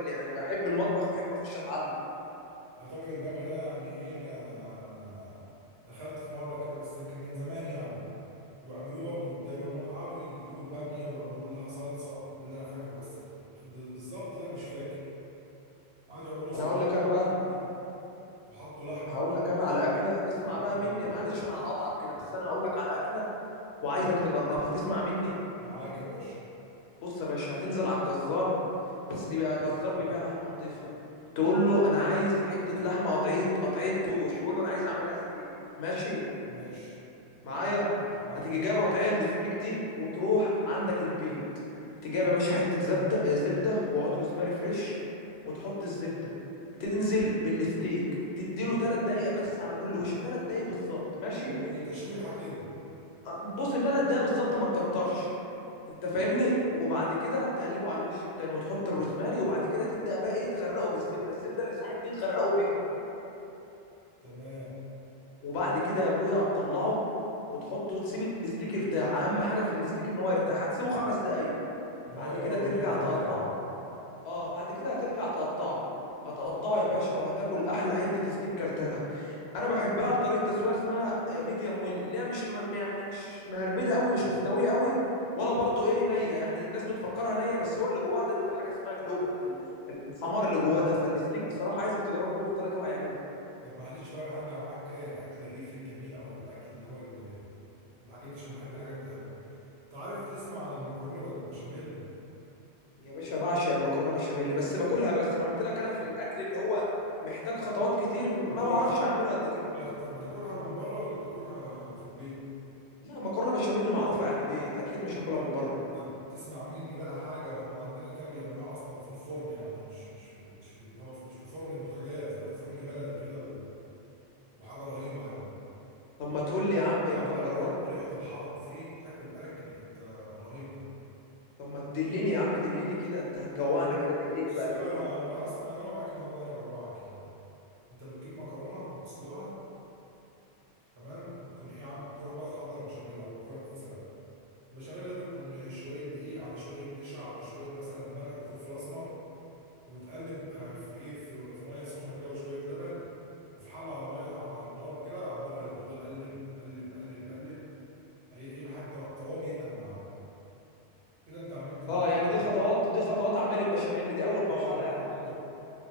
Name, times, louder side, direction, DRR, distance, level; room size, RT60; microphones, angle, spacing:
voice 1, 0.0-1.9 16.5-17.3 19.1-23.2 23.8-25.3 27.0-28.5 29.1-30.8 31.4-35.5 35.8-36.2 37.4-37.9 38.4-41.4 42.0-45.0 45.4-46.3 46.8-48.0 48.4-51.6 53.2-55.3 55.9-62.7 65.4-67.0 67.5-71.5 72.2-73.4 74.2-75.8 76.2-85.0 85.4-89.5 89.9-93.1 103.0-106.8 107.2-109.7 113.0-115.8 126.2-127.7 131.6-134.7 161.9-164.9, left 1 dB, 70° left, -5 dB, 0.8 m, -29 dB
voice 2, 2.7-5.5 5.8-8.0 8.6-13.2 13.6-15.0 16.1-16.7 17.0-17.1 17.4-17.6 18.5-19.7 20.5-21.0 25.6-26.4 36.5-37.0 38.2-38.6 51.5-52.7 64.2-64.8 72.0-73.4 93.6-97.5 98.0-99.3 99.9-102.0 108.5-109.0 109.7-112.5 115.9-123.6 124.6-125.5 127.1-130.9 134.4-137.2 137.9-139.5 141.0-144.0 144.7-149.2 149.9-153.1 153.6-157.7 158.3-160.0 161.3-162.0 164.5-165.3, equal, 65° right, -9 dB, 1.1 m, -40 dB
2.4 x 2.2 x 2.8 m, 3.0 s
omnidirectional pair, 1.2 m